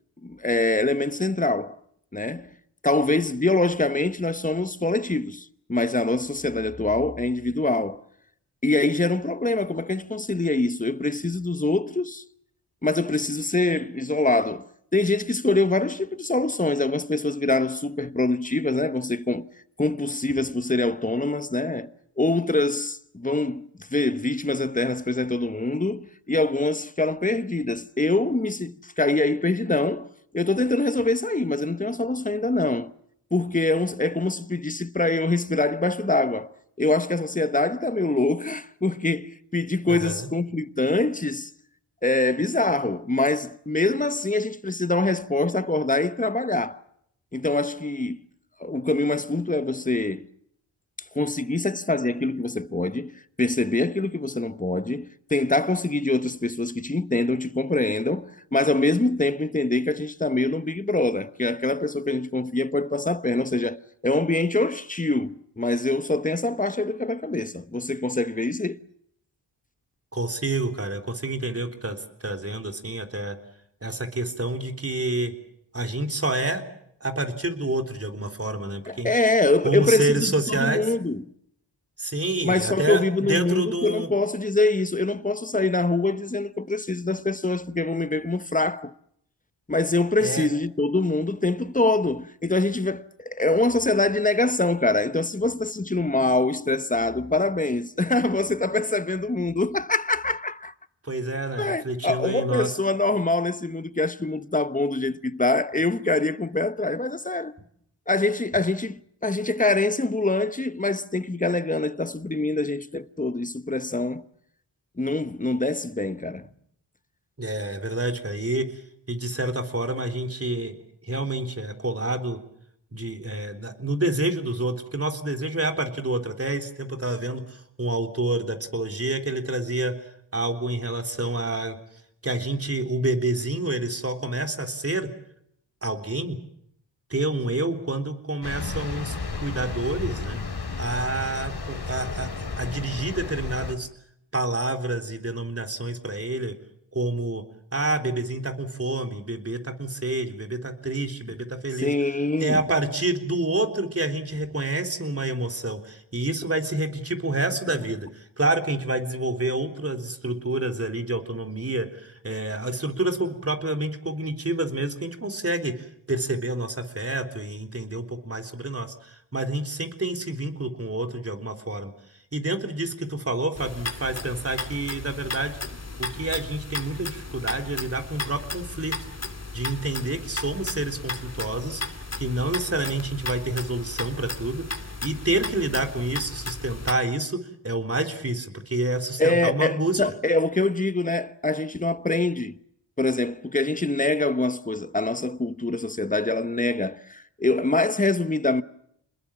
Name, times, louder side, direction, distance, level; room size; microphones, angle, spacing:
voice 1, 0.2-1.8 2.1-2.5 2.8-8.0 8.6-12.2 12.8-14.7 14.9-19.5 19.8-21.9 22.2-30.1 30.3-32.9 33.3-41.5 42.0-46.8 47.3-48.2 48.6-50.3 51.1-68.8 78.9-80.2 80.5-81.2 82.4-88.9 89.7-100.7 101.6-107.5 108.1-114.2 115.0-116.4 151.8-152.6 189.2-192.5 193.0-198.6, left 2 dB, 20° left, 1.0 m, -24 dB
voice 2, 39.9-40.3 70.1-73.4 73.8-75.3 75.7-76.6 77.0-79.1 79.6-80.9 82.0-84.1 90.2-90.5 101.0-102.7 117.4-118.7 119.1-122.4 122.9-129.9 130.3-131.8 132.2-135.1 135.8-136.4 137.1-140.4 140.8-143.9 144.3-146.5 146.9-147.4 147.7-151.9 152.4-171.9 172.3-175.6 176.0-179.0 179.5-190.0, right 2 dB, 30° right, 3.6 m, -28 dB
sound 1, 138.4-143.7, left 4 dB, 55° left, 3.0 m, -33 dB
sound 2, 173.6-186.9, left 3 dB, 35° left, 2.4 m, -35 dB
28.0 x 21.0 x 7.3 m
wide cardioid pair, 65°, 45 cm